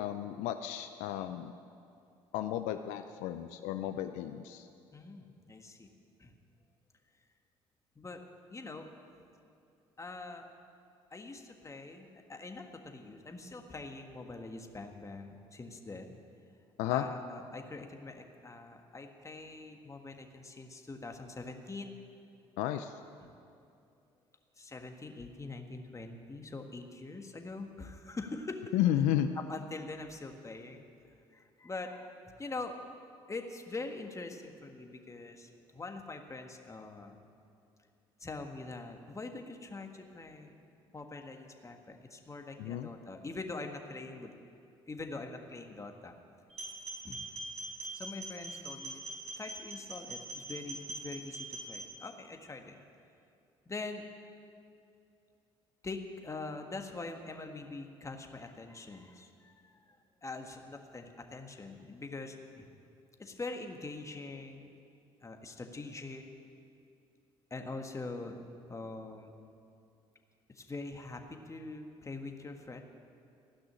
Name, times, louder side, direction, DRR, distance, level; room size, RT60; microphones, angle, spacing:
voice 1, 0.0-1.5 2.3-4.7 16.8-17.0 22.6-22.9 28.7-29.3 42.6-42.9, left 11 dB, 80° left, 8 dB, 0.5 m, -32 dB
voice 2, 4.9-5.9 6.2-6.3 7.9-8.2 8.5-8.9 10.0-10.5 11.1-16.1 16.9-21.9 23.2-23.3 24.6-28.6 29.5-30.8 31.3-32.8 33.3-37.2 38.2-40.5 40.9-44.3 44.9-46.1 47.0-47.2 47.9-49.0 49.3-50.8 51.0-52.8 53.6-54.0 55.8-62.7 63.2-64.7 65.2-66.2 67.5-69.3 70.5-72.8, left 3 dB, 25° left, 4 dB, 1.6 m, -43 dB
sound 1, 46.5-51.9, right 2 dB, 60° right, 4.2 m, -42 dB
15.5 x 6.1 x 9.9 m, 2.5 s
hypercardioid pair, 60°, 13 cm